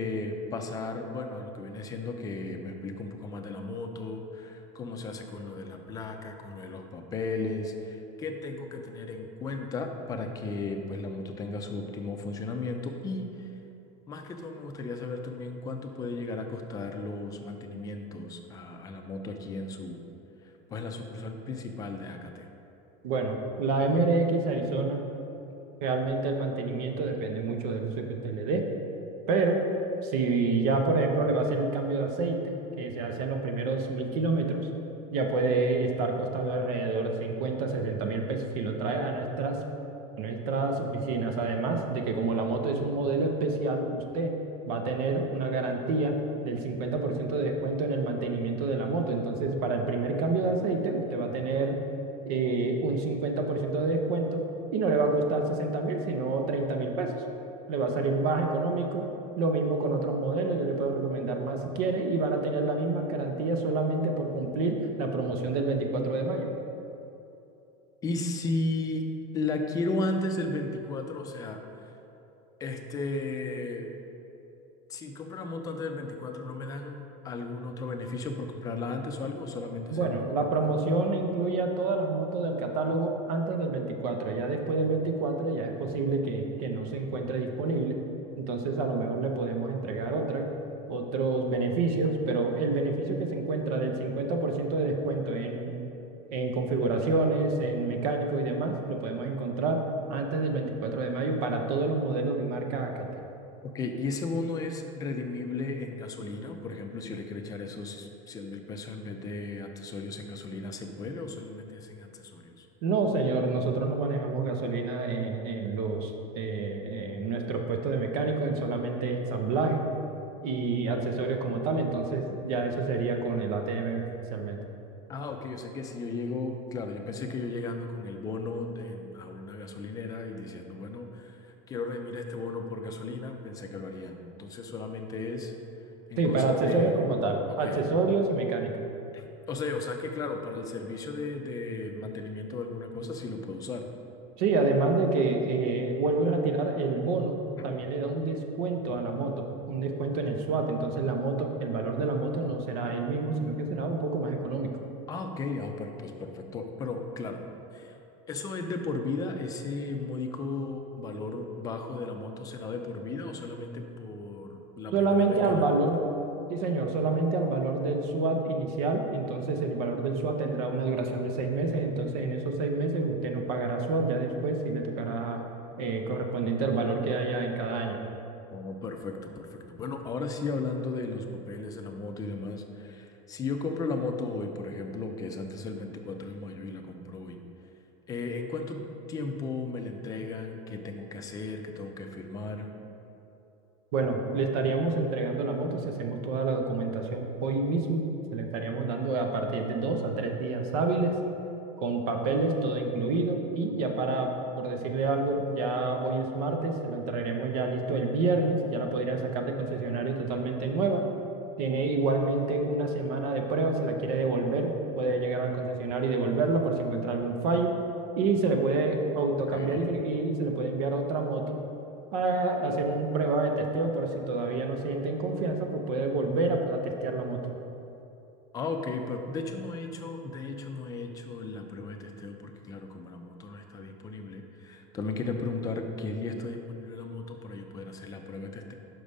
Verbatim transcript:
Eh, pasar, bueno, lo que viene siendo que me explico un poco más de la moto, cómo se hace con lo de la placa, con lo de los papeles, qué tengo que tener en cuenta para que pues, la moto tenga su óptimo funcionamiento y más que todo me gustaría saber también cuánto puede llegar a costar los mantenimientos a, a la moto aquí en su, pues, en la sucursal principal de Acate. Bueno, la M R X Arizona, realmente el mantenimiento depende mucho del uso que usted le dé, pero si ya por ejemplo le va a hacer el cambio de aceite, que se hace en los primeros mil kilómetros, ya puede estar costando alrededor de cincuenta a sesenta mil pesos si lo trae a nuestras, nuestras oficinas. Además de que como la moto es un modelo especial, usted va a tener una garantía del cincuenta por ciento de descuento en el mantenimiento de la moto. Entonces para el primer cambio de aceite usted va a tener eh, un cincuenta por ciento de descuento y no le va a costar sesenta mil sino treinta mil pesos. Le va a salir más económico. Lo mismo con otros modelos, yo le puedo recomendar más si quiere y van a tener la misma garantía solamente por cumplir la promoción del veinticuatro de mayo. Y si la quiero antes del veinticuatro, o sea, este, si compro la moto antes del veinticuatro, ¿no me dan algún otro beneficio por comprarla antes o algo? Solamente bueno, la promoción incluye a todas las motos del catálogo antes del veinticuatro, ya después del veinticuatro ya es posible que, que no se encuentre disponible. Entonces a lo mejor le podemos entregar otra, otros beneficios, pero el beneficio que se encuentra del cincuenta por ciento de descuento en, en configuraciones, en mecánico y demás, lo podemos encontrar antes del veinticuatro de mayo para todos los modelos de marca Acate. Ok, ¿y ese bono es redimible en gasolina? Por ejemplo, si yo le quiero echar esos cien mil pesos en vez de accesorios en gasolina, ¿se puede o solamente es en accesorios? No, señor, nosotros no manejamos gasolina en, en los... Eh, nuestros puestos de mecánico, en solamente ensamblaje y accesorios como tal, entonces ya eso sería con el A T M especialmente. Ah, ok, o sea que si yo llego, claro, yo pensé que yo llegando con el bono de, a una gasolinera y diciendo, bueno, quiero redimir este bono por gasolina, pensé que lo harían, entonces solamente es... Sí, para accesorios como tal, okay. Accesorios y mecánica. O sea, o sea que claro, para el servicio de, de mantenimiento de alguna cosa sí lo puedo usar. Sí, además de que eh, vuelvo a retirar el bono, también le da un descuento a la moto, un descuento en el S W A T, entonces la moto, el valor de la moto no será el mismo, sino que será un poco más económico. Ah, ok, ah, pues perfecto, pero claro, ¿eso es de por vida? ¿Ese módico valor bajo de la moto será de por vida o solamente por la... Solamente al valor, sí señor, solamente al valor del S W A T inicial, entonces el valor del S W A T tendrá una duración de seis meses, entonces en esos seis meses usted no pagará S W A T, ya después sí le tocará eh, correspondiente al valor que haya en cada año. Oh, perfecto, perfecto. Bueno, ahora sí hablando de los papeles de la moto y demás, si yo compro la moto hoy, por ejemplo, que es antes del veinticuatro de mayo y la compro hoy, eh, ¿en cuánto tiempo me la entregan? ¿Qué tengo que hacer? ¿Qué tengo que firmar? Bueno, le estaríamos entregando la moto si hacemos toda la documentación hoy mismo, se le estaríamos dando a partir de dos a tres días hábiles, con papeles todo incluido y ya para, por decirle algo, ya hoy es martes, se lo entregaremos ya listo el viernes, ya la podría sacar de concesionario totalmente nueva, tiene igualmente una semana de prueba, si la quiere devolver, puede llegar al concesionario y devolverla por si encuentra algún fallo y se le puede autocambiar y se le puede enviar otra moto para hacer una prueba de testeo, pero si todavía no sienten confianza, pues puede volver a, a testear la moto. Ah, ok, pero de hecho no he hecho, de hecho no he hecho la prueba de testeo porque claro, como la moto no está disponible, también quería preguntar qué día está disponible la moto para yo poder hacer la prueba de testeo.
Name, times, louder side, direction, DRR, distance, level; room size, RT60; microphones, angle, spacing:
voice 1, 0.0-13.5 14.1-20.0 20.7-22.5 68.0-69.0 69.3-71.9 72.6-73.9 74.9-80.7 103.7-112.7 125.1-135.5 136.1-137.1 137.5-137.8 139.1-143.9 147.8-147.9 155.1-157.4 157.7-157.9 158.3-165.9 178.5-187.4 188.1-188.8 189.1-192.7 219.5-219.9 228.5-238.7, left 3 dB, 20° left, 4 dB, 0.5 m, -35 dB
voice 2, 23.0-25.0 25.8-28.6 29.3-29.6 30.0-34.7 35.1-39.6 40.2-44.4 44.7-46.1 46.4-51.8 52.2-54.4 54.7-57.1 57.7-59.0 59.4-66.5 79.9-88.0 88.4-90.5 90.9-95.7 96.3-99.8 100.1-103.1 112.8-119.8 120.4-124.6 136.2-138.7 144.4-147.4 147.6-154.7 164.9-166.0 166.5-175.4 175.8-178.0 193.9-198.0 198.3-201.1 201.8-204.3 204.6-211.0 211.6-217.7 218.2-221.6 222.1-227.5, right 3 dB, 70° right, 4 dB, 0.9 m, -28 dB
6.0 x 5.0 x 5.4 m, 2.9 s
supercardioid pair, 160°, 20 cm